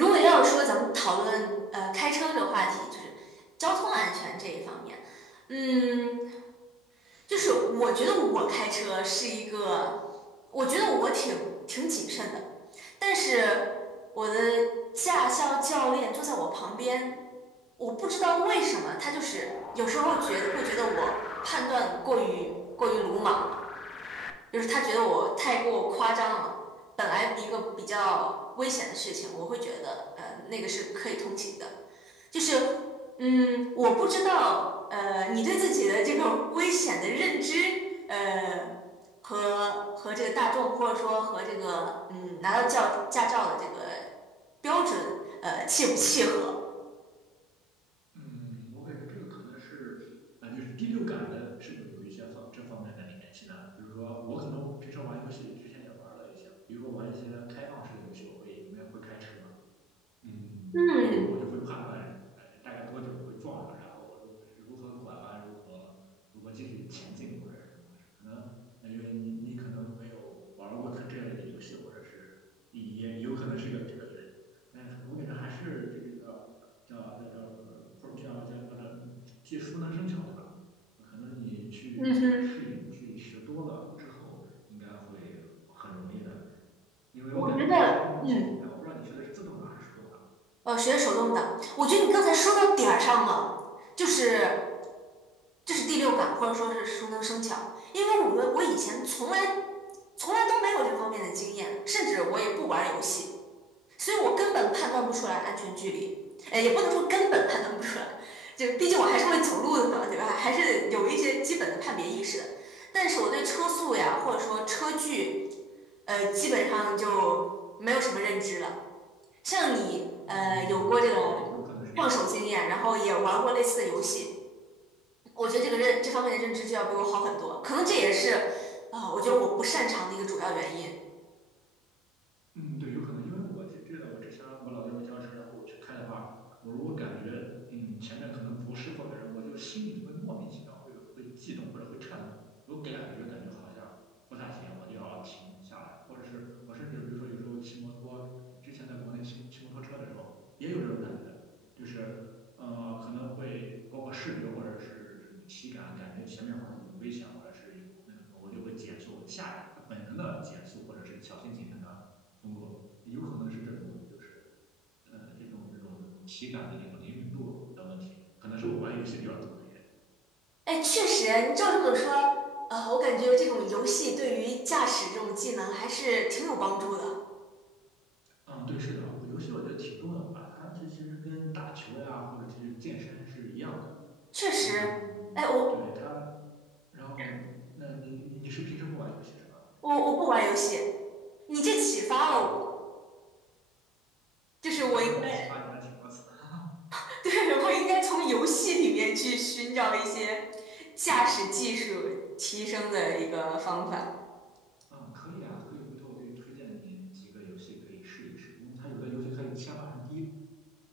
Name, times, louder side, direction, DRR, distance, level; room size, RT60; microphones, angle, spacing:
voice 1, 0.0-3.2 3.6-6.4 7.3-10.0 10.5-12.4 12.7-13.7 14.1-14.7 14.9-17.2 17.8-23.6 24.5-26.6 27.0-31.7 32.3-32.7 33.2-37.8 38.1-38.7 39.2-44.0 44.6-45.1 45.4-46.6 60.7-61.3 82.0-82.4 87.3-88.0 88.2-88.5 90.6-93.5 94.0-94.6 95.7-99.6 100.2-103.3 104.0-106.1 106.4-115.3 116.1-117.5 117.8-118.8 119.4-121.4 122.0-124.3 125.4-130.9 170.7-172.4 172.7-177.2 184.3-184.9 185.4-185.7 187.2-187.3 189.8-190.9 191.5-192.7 194.6-195.5 196.9-204.1, right 3 dB, 25° right, 0 dB, 0.8 m, -27 dB
sound 1, 19.3-24.3, left 3 dB, 25° left, 0.6 m, -41 dB
voice 2, 48.1-50.2 50.4-59.5 60.2-65.9 66.3-67.9 68.2-68.5 68.8-72.4 72.7-74.2 74.7-76.5 76.9-79.2 79.4-80.5 81.0-86.6 87.1-90.3 120.2-122.2 132.5-136.3 136.6-142.3 142.7-143.9 144.3-150.3 150.6-151.4 151.8-162.0 162.4-164.4 165.0-169.8 178.5-183.9 184.6-185.4 185.7-186.5 186.9-189.7 194.7-196.7 204.9-210.2, right 2 dB, 70° right, -1 dB, 1.7 m, -41 dB
7.5 x 5.9 x 2.4 m, 1.4 s
cardioid pair, 140°, 0 cm